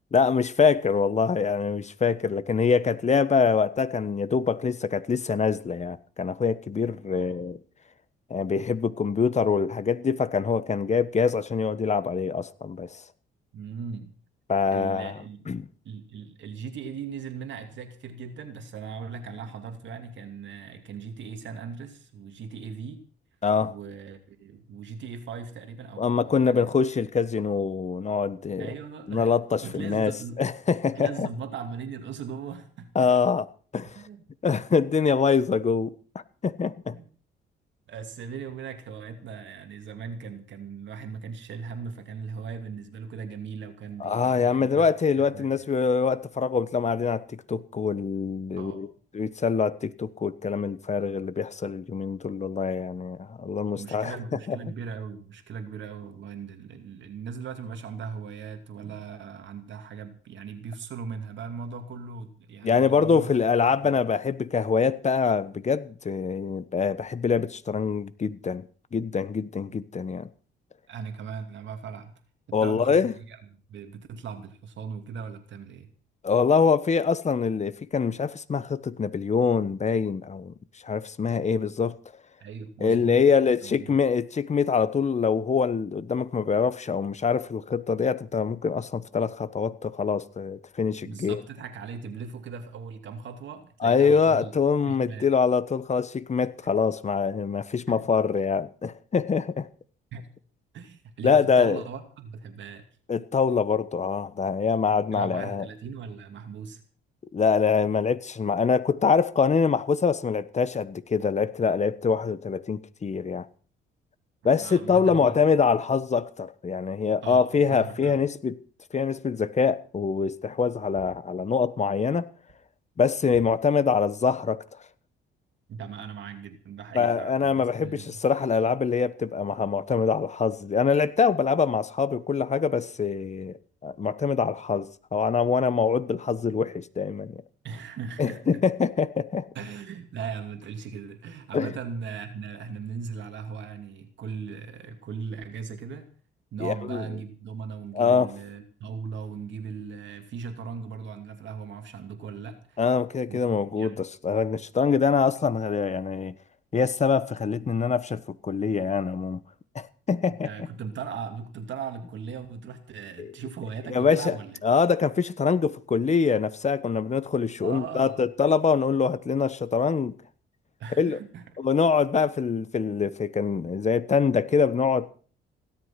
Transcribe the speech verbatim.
لا مش فاكر والله، يعني مش فاكر، لكن هي كانت لعبة وقتها، كان يا دوبك لسه كانت لسه نازلة يعني. كان اخويا الكبير آه، يعني بيحب الكمبيوتر والحاجات دي، فكان هو كان جايب جهاز عشان يقعد يلعب عليه اصلا بس. امم ف ال ال ال- الجي تي اي دي نزل منها اجزاء كتير جدا، بس انا اقول لك على اللي أنا حضرته يعني. كان كان جي تي اي سان اندريس، وجي تي اي في، اه، و وجي تي اي خمسة تقريبا اما او كنا او بنخش الكازينو ونقعد آه، ايوه. نلطش في وتلاقي الناس. الظ- تلاقي الظباط عمالين يرقصوا جوه. اه. الدنيا بايظة جوه. بس بيني وبينك هوايتنا يعني زمان، كان كان الواحد ما كانش شايل هم، فكان الهواية بالنسبة له كده جميلة، وكان اه بي- يا عم، بيحب يعمل دلوقتي حاجات دلوقتي الناس بي- وقت فراغهم بتلاقيهم قاعدين على التيك توك وال... اه. ويتسلوا على التيك توك والكلام الفارغ اللي بيحصل اليومين دول، والله يعني الله المستعان. مشكلة مشكلة كبيرة أوي، مشكلة كبيرة أوي والله، إن ال- ال- الناس دلوقتي مبقاش عندها هوايات ولا عندها حاجة ب- يعني بيفصلوا منها بقى، الموضوع كله يعني يعني برضو في تكنولوجيا الألعاب أنا أكتر. بحب كهوايات بقى بجد، آه، ب- بحب لعبة الشطرنج جدا جدا جدا جدا يعني. أنا كمان أنا بعرف ألعب. أنت بتلعب والله. بشطرنج إيه؟ ب- بتطلع بالحصان وكده ولا بتعمل إيه؟ والله هو في اصلا اللي في كان مش عارف اسمها خطة نابليون باين، او مش عارف اسمها ايه بالظبط. أيوه اللي مظبوط هي التشيك مظبوط. مي... التشيك ميت على طول، لو هو اللي قدامك ما بيعرفش او مش عارف الخطة ديت، انت ممكن اصلا في ثلاث خطوات خلاص ت- تفينش الجيم. بالظبط، تضحك عليه تبلفه كده في أول كام خطوة تلاقيه على ايوه، طول تقوم مش مديله مات. على طول خلاص تشيك ميت، خلاص ما, ما فيش مفر يعني. ليك لا في الطاولة ده طبعا ولا ما بتحبهاش؟ الطاولة برضو، اه ده يا ما قعدنا تلعب واحد على. وتلاتين ولا محبوس؟ لا لا ما لعبتش الم... انا كنت عارف قوانين المحبوسه، بس ما لعبتهاش قد كده. لعبت لا لعبت واحد وثلاثين كتير يعني. بس اه، ما الطاوله جربت. معتمده على الحظ اكتر يعني. هي اه اه فيها فيها جربت. نسبه فيها نسبه ذكاء واستحواذ على على نقط معينه، بس معتمده على الزهر اكتر. ده ما انا معاك جدا، ده حقيقي فانا فعلا ما بس. بحبش الصراحه الالعاب اللي هي بتبقى مع- معتمده على الحظ دي. انا لعبتها وبلعبها مع اصحابي وكل حاجه، بس معتمده على الحظ، او انا وانا موعود بالحظ الوحش دايما يعني. لا يا عم ما تقولش كده. عامة احنا احنا بننزل على قهوة يعني كل كل اجازة كده، يا نقعد بقى عم، نجيب دومنا ونجيب اه الطاولة ونجيب ال... في شطرنج برضو عندنا في القهوة، ما اعرفش عندكم ولا لا. اه كده كده موجود. يعني الشطرنج الشطرنج ده انا اصلا يعني هي السبب في خلتني ان انا افشل في الكليه يعني عموما. انت كنت مطرقع كنت مطرقع للكلية وبتروح ت- تشوف هواياتك يا وتلعب باشا، ولا اه ده كان في شطرنج في الكليه نفسها، كنا بندخل ايه؟ الشؤون بتاعت اه. الطلبه ونقول له هات لنا الشطرنج. حلو. ونقعد بقى في ال... في ال... في كان زي تندة كده بنقعد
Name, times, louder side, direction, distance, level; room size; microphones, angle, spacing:
voice 1, 0.1-7.6 8.3-13.0 14.5-15.2 15.5-15.6 23.4-23.7 26.0-28.7 29.1-31.3 32.9-33.5 33.7-34.0 34.4-35.9 36.4-37.0 44.0-48.9 49.1-54.2 54.5-54.6 62.6-68.6 68.9-70.3 72.5-73.1 76.2-80.5 80.8-82.0 82.8-91.4 93.8-99.7 101.2-101.8 103.1-105.6 107.3-113.4 114.4-118.6 118.9-122.3 123.0-124.6 126.9-133.5 133.8-137.4 138.2-139.5 141.5-141.7 146.6-147.0 147.9-148.3 152.8-156.3 156.7-159.4 159.7-160.5 163.2-163.3 163.9-164.3 164.6-170.2 171.0-171.2 171.6-175.1, left 5 dB, 35° left, 1.3 m, -24 dB
voice 2, 13.5-14.1 14.7-15.5 15.8-23.0 23.7-26.7 28.6-29.3 29.6-30.4 30.9-33.1 33.9-34.2 36.9-37.1 37.9-44.8 45.3-45.5 48.6-48.9 53.8-63.3 63.8-64.0 69.7-69.8 70.9-72.1 72.5-73.4 73.7-75.9 82.4-83.3 83.6-84.0 91.0-94.5 94.8-95.3 97.9-98.1 100.1-100.3 100.7-102.9 105.1-106.8 114.6-115.4 117.2-118.2 125.7-128.2 137.6-138.4 139.5-146.1 146.5-152.8 153.3-154.0 160.4-164.6 167.6-168.2 170.8-171.4, right 6 dB, 70° right, 2.6 m, -38 dB
17.0 x 13.0 x 6.0 m
cardioid pair, 90°, 20 cm